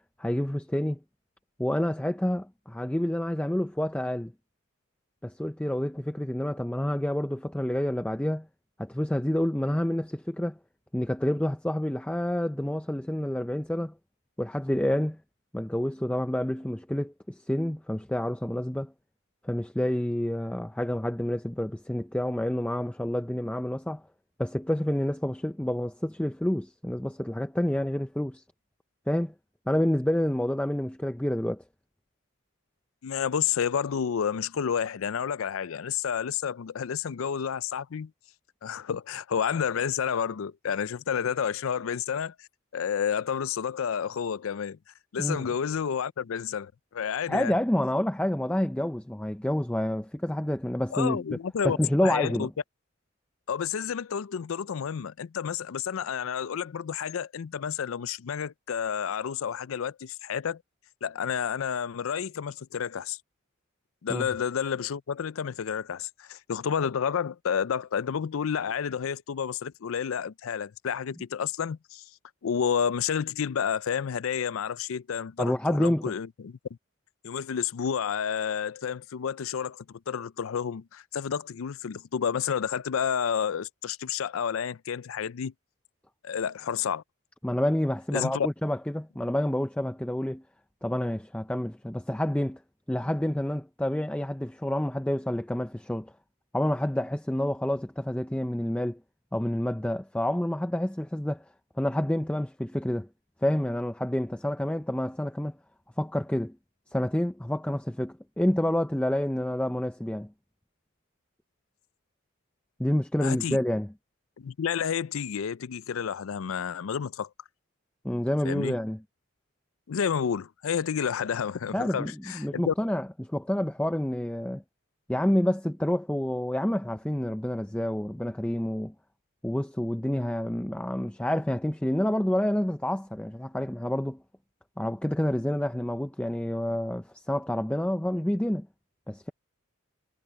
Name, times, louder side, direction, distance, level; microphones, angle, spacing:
voice 1, 0.2-1.0 1.6-4.3 5.2-8.5 8.8-10.6 10.9-13.9 14.4-15.2 15.5-18.9 19.4-24.0 24.4-28.4 29.1-29.3 29.7-31.6 45.2-45.5 47.3-51.4 51.6-52.5 64.1-64.3 75.4-76.1 87.4-90.4 90.8-92.6 92.9-96.1 96.5-99.0 99.3-101.4 101.8-103.1 103.4-105.6 106.0-106.6 106.9-110.3 112.8-113.9 118.0-119.0 121.7-124.6 125.1-128.9 129.4-134.2 134.8-138.7 139.1-139.3, left 1 dB, 5° left, 0.4 m, -28 dB
voice 2, 33.0-38.1 38.6-42.5 42.7-44.8 45.1-47.5 50.9-52.5 53.5-60.6 61.0-63.2 64.0-72.0 72.4-76.6 77.2-85.5 86.2-87.0 88.1-88.5 113.2-113.6 114.4-117.3 118.4-118.8 119.9-122.7, left 7 dB, 85° left, 0.4 m, -30 dB
head